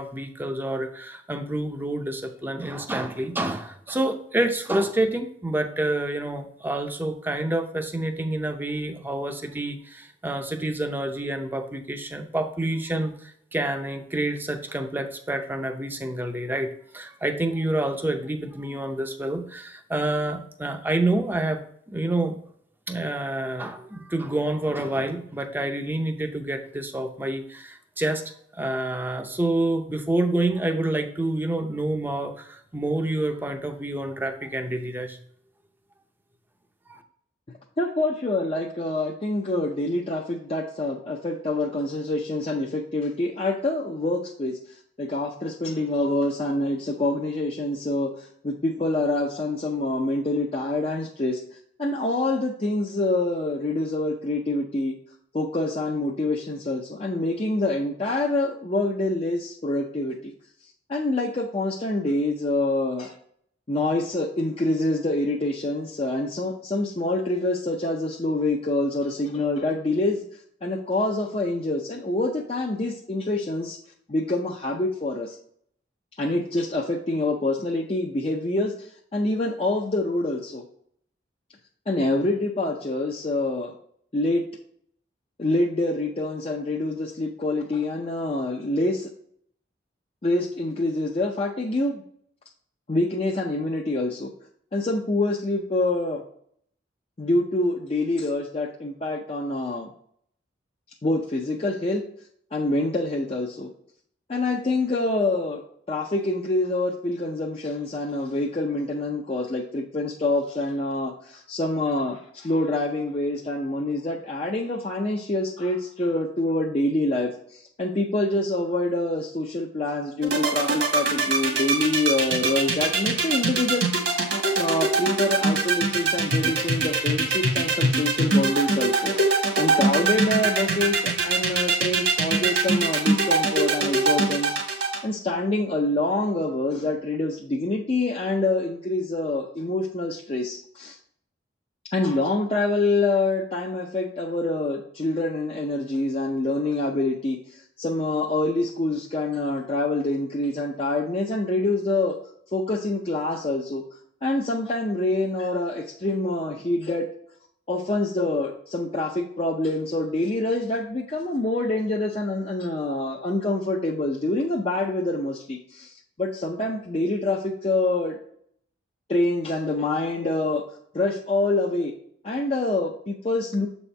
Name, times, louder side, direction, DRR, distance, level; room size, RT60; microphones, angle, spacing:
voice 1, 0.0-21.6 21.9-22.4 22.9-28.2 28.5-35.2 36.9-37.0, right 1 dB, 10° right, 6 dB, 0.6 m, -28 dB
voice 2, 37.8-51.4 51.8-54.9 55.3-60.3 60.9-63.2 63.7-70.2 70.6-73.8 74.1-75.4 76.2-80.6 81.9-83.7 84.1-84.4 85.4-89.1 90.2-92.0 92.9-94.3 94.7-96.2 97.2-99.9 101.0-102.0 102.5-103.7 104.3-105.6 105.9-123.9 124.6-141.0 141.9-152.1 152.5-153.8 154.2-157.0 157.7-168.2 169.1-170.6 170.9-171.9 172.2-173.7, left 2 dB, 35° left, -1 dB, 0.6 m, -26 dB
sound 1, 120.2-135.0, right 3 dB, 70° right, 1.7 m, -22 dB
7.2 x 4.2 x 3.3 m, 0.65 s
head